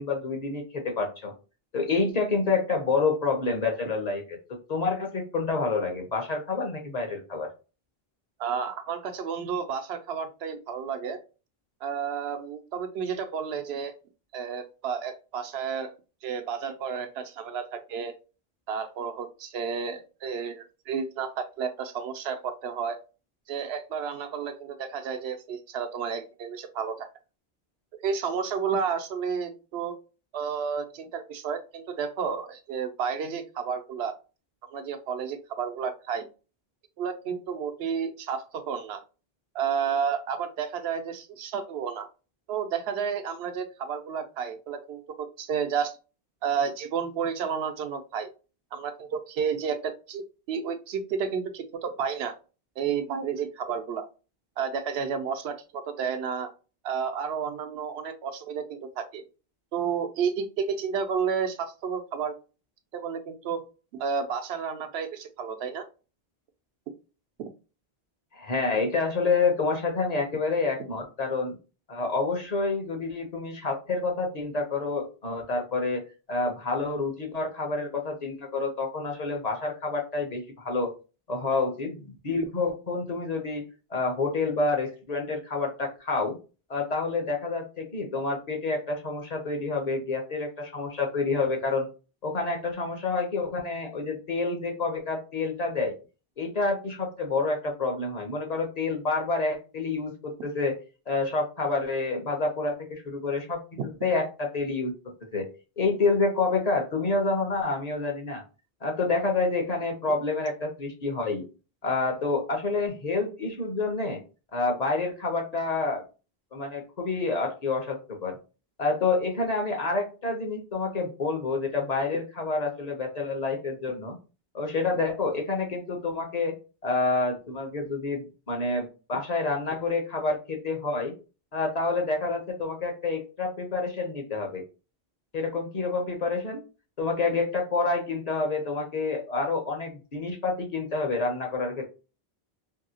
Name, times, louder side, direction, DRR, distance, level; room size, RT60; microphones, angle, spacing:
voice 1, 0.0-1.3 1.7-4.2 4.5-7.5 68.3-71.6 71.9-76.0 76.3-80.9 81.3-83.6 83.9-86.4 86.7-91.9 92.2-95.9 96.4-100.8 101.1-103.6 104.0-104.9 105.3-105.5 105.8-108.4 108.8-111.5 111.8-114.2 114.5-116.0 116.5-118.4 118.8-124.2 124.5-126.5 126.8-131.1 131.5-134.6 135.3-136.6 137.0-141.8, left 3 dB, 45° left, 2 dB, 0.7 m, -28 dB
voice 2, 8.4-11.2 11.8-13.9 14.3-15.9 16.2-18.1 18.7-23.0 23.5-27.1 28.0-29.9 30.3-34.1 34.7-36.3 37.0-39.0 39.5-42.1 42.5-45.9 46.4-48.3 48.7-52.3 52.8-54.1 54.6-56.5 56.8-59.2 59.7-62.3 62.9-63.6 63.9-65.8 67.4-67.5, right 6 dB, 85° right, 7 dB, 0.8 m, -31 dB
2.7 x 2.6 x 2.7 m, 0.33 s
omnidirectional pair, 1.0 m